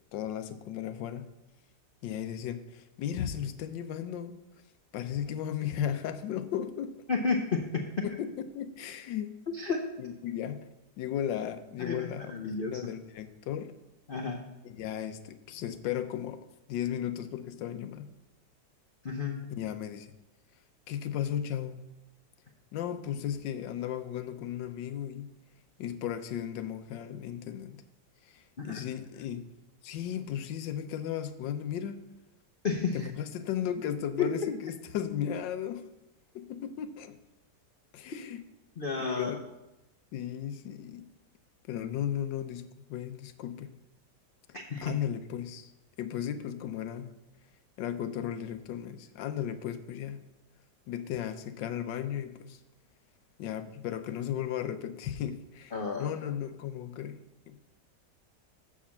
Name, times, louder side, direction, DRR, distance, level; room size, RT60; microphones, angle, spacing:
voice 1, 0.1-1.3 2.0-4.4 4.9-7.0 8.0-9.4 10.0-10.7 11.0-12.3 12.6-13.7 14.6-18.1 19.5-20.1 20.9-21.8 22.7-25.3 25.8-27.8 28.3-29.5 29.8-32.1 32.9-35.8 36.3-37.2 37.9-38.4 39.0-39.4 40.1-41.0 41.7-43.7 44.8-45.7 46.0-47.1 47.8-50.2 50.9-52.6 53.4-55.7 56.0-57.2 57.5-57.6, left 9 dB, 85° left, 11 dB, 1.4 m, -35 dB
voice 2, 7.1-8.0 9.5-9.9 11.8-12.8 14.1-14.5 19.0-19.4 28.6-28.8 32.6-33.1 34.2-34.3 38.8-39.4 44.5-44.9 55.7-56.1, left 4 dB, 55° left, 1 dB, 0.6 m, -31 dB
6.9 x 4.9 x 7.0 m, 0.95 s
omnidirectional pair, 1.9 m